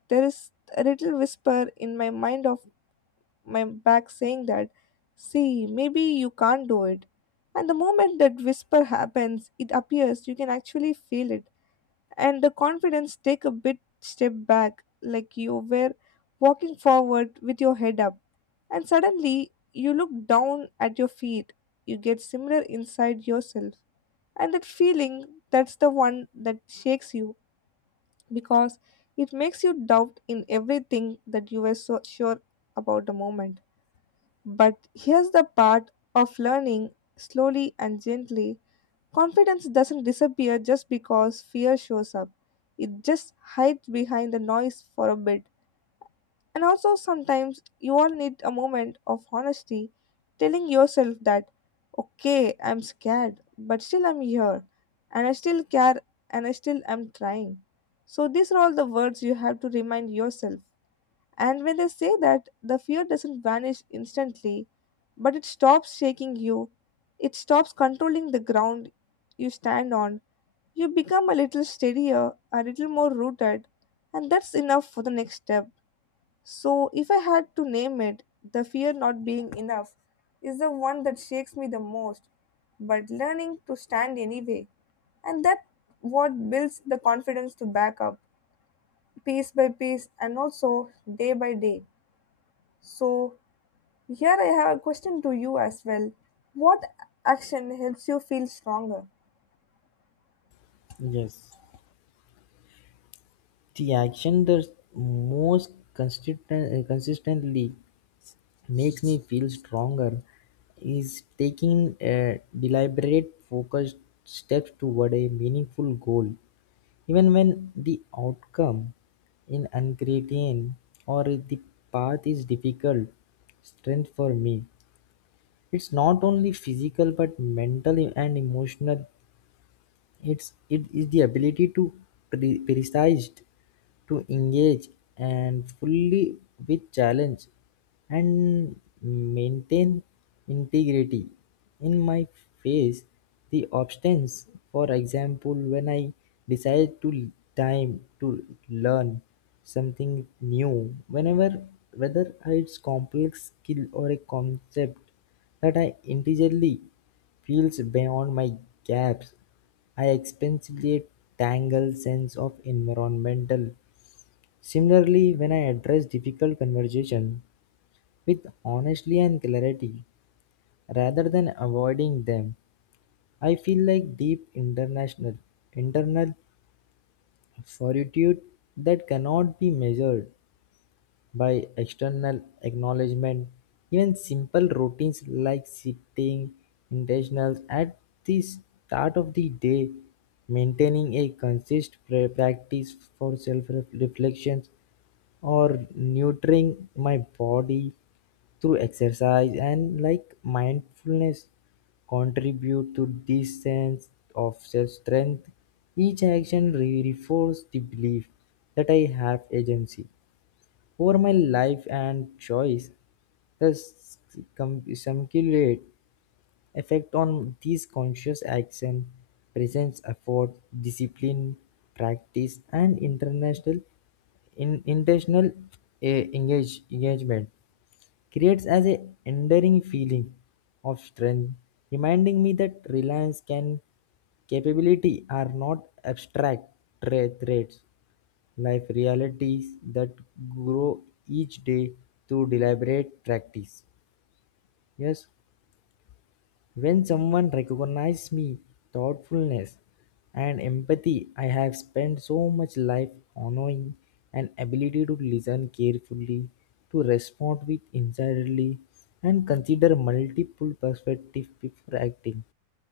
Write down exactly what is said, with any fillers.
There is a little whisper in my mind of my back saying that, see, maybe you can't do it. And the moment that whisper happens, it appears, you can actually feel it. And the confidence take a bit step back, like you were walking forward with your head up. And suddenly you look down at your feet. You get similar inside yourself. And that feeling, that's the one that shakes you because it makes you doubt in everything that you were so sure about the moment. But here's the part of learning slowly and gently. Confidence doesn't disappear just because fear shows up. It just hides behind the noise for a bit. And also, sometimes you all need a moment of honesty, telling yourself that, okay, I'm scared, but still I'm here, and I still care, and I still am trying. So, these are all the words you have to remind yourself. And when they say that, the fear doesn't vanish instantly, but it stops shaking you, it stops controlling the ground you stand on. You become a little steadier, a little more rooted, and that's enough for the next step. So, if I had to name it, the fear not being enough is the one that shakes me the most, but learning to stand anyway. And that what builds the confidence to back up piece by piece and also day by day. So, here I have a question to you as well. What action helps you feel stronger? Yes, the action that most consistent, consistently makes me feel stronger is taking a deliberate, focused steps toward a meaningful goal, even when the outcome in uncertain or the path is difficult. Strength for me, it's not only physical but mental and emotional. It's it is the ability to pre- precise, to engage and fully with challenge and maintain integrity in my face the obstacles. For example, when I decide to time to learn something new, whenever whether it's complex skill or a concept that I intelligently feels beyond my gaps, I experience a tangled sense of environmental. Similarly, when I address difficult conversation with honesty and clarity rather than avoiding them, I feel like deep international internal fortitude that cannot be measured by external acknowledgement. Even simple routines like sitting intentional at the start of the day, maintaining a consistent pra- practice for self-reflections, or nurturing my body through exercise and like mindfulness contribute to this sense of self-strength. Each action reinforces the belief that I have agency over my life and choice. The s- com- cumulative effect on these conscious action, presence, effort, discipline, practice, and international in intentional uh, engage, engagement creates as a enduring feeling of strength, reminding me that reliance can capability are not abstract tra- traits, life realities that grow each day through deliberate practice. Yes, when someone recognizes me, thoughtfulness and empathy, I have spent so much life honoring an ability to listen carefully, to respond with insiderly, and consider multiple perspectives before acting.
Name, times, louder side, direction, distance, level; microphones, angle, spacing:
voice 1, 0.1-0.4 0.7-2.6 3.5-4.7 5.3-7.0 7.5-11.4 12.2-13.8 14.0-14.7 15.0-15.9 16.4-18.2 18.7-19.5 19.7-21.4 21.9-23.7 24.4-27.3 28.3-28.7 29.2-32.4 32.8-33.6 34.4-35.8 36.1-36.9 37.2-38.6 39.1-42.3 42.8-45.4 46.5-49.9 50.4-51.4 52.2-54.6 55.1-56.0 56.3-57.6 58.2-60.6 61.4-64.6 65.2-66.7 67.2-68.9 69.4-70.2 70.8-73.6 74.1-75.7 76.5-78.2 78.5-79.9 80.4-82.1 82.8-84.7 85.2-85.6 86.0-88.2 89.3-91.8 92.9-93.4 94.1-96.1 96.5-96.9 97.2-99.1, left 7 dB, 60° left, 1.5 m, -24 dB
voice 2, 101.0-101.3 103.8-107.7 108.7-110.2 110.8-114.0 114.3-116.4 117.1-118.9 119.5-120.7 121.1-121.6 121.9-123.1 123.8-124.7 125.7-129.1 130.2-132.0 132.3-133.3 134.1-134.9 135.2-136.4 136.7-137.4 138.1-138.7 139.0-140.0 140.5-141.3 141.8-142.3 142.6-143.0 143.5-144.4 144.7-146.1 146.5-149.2 149.8-153.4 153.7-154.9 155.6-156.9 157.5-159.3 160.0-161.1 161.4-163.7 164.6-167.4 168.3-170.0 170.9-172.5 173.4-175.4 175.7-176.3 177.8-178.5 178.8-180.3 181.3-183.5 183.9-186.5 186.9-187.9 188.3-188.6 188.9-190.1 190.5-194.7 195.4-197.9 198.6-201.4 202.1-204.0 204.3-205.4 206.0-208.2 208.8-210.1 211.0-212.9 213.6-213.9 214.3-215.8 216.7-219.1 219.6-221.6 222.0-223.8 224.6-225.7 226.0-227.5 228.4-230.3 230.8-231.6 231.9-233.8 234.5-236.7 237.0-237.8 238.6-241.9 242.3-243.7 245.0-245.2 246.8-248.6 248.9-249.7 250.3-253.9 254.3-256.5 256.9-258.8 259.2-262.4, left 11 dB, 85° left, 0.4 m, -25 dB
omnidirectional pair, 1.5 m